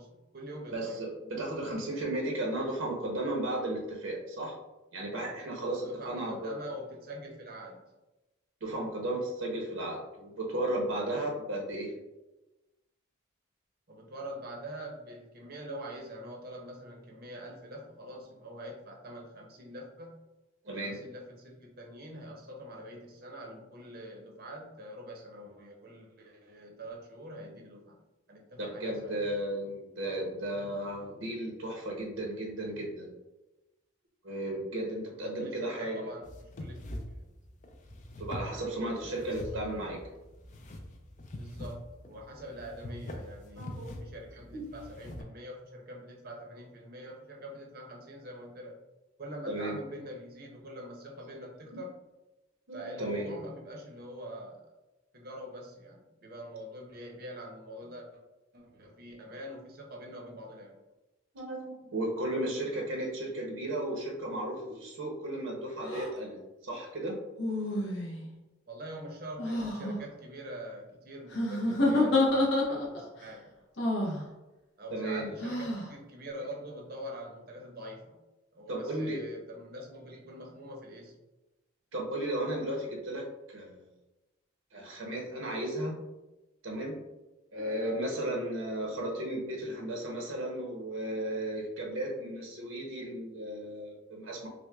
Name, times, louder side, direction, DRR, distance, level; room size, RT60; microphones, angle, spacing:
voice 1, 0.0-1.1 5.8-7.9 13.9-20.2 20.6-28.0 28.3-29.2 35.1-37.0 38.5-39.9 41.4-48.8 49.2-52.0 52.7-54.7 55.1-58.1 58.5-60.8 68.7-72.4 72.7-73.5 74.8-78.2 78.5-81.2, equal, 45° right, 0 dB, 0.7 m, -44 dB
voice 2, 0.7-4.5 4.9-6.5 8.6-11.9 20.7-21.0 28.6-33.1 34.2-36.1 38.2-40.0 43.6-43.9 44.5-44.7 49.5-49.8 52.7-53.3 61.3-66.4 66.6-67.2 74.9-75.3 78.7-79.2 81.9-83.2 83.5-83.7 84.7-85.9 86.6-87.0 87.5-94.5, right 1 dB, 80° right, -1 dB, 0.8 m, -34 dB
sound 1, 36.2-45.2, left 1 dB, 35° left, 0.4 m, -43 dB
sound 2, 65.8-66.1 67.4-68.3 69.4-69.9 71.3-73.0 73.8-74.2 75.4-75.9, left 2 dB, 60° left, 0.7 m, -28 dB
5.9 x 2.1 x 2.3 m, 1.0 s
head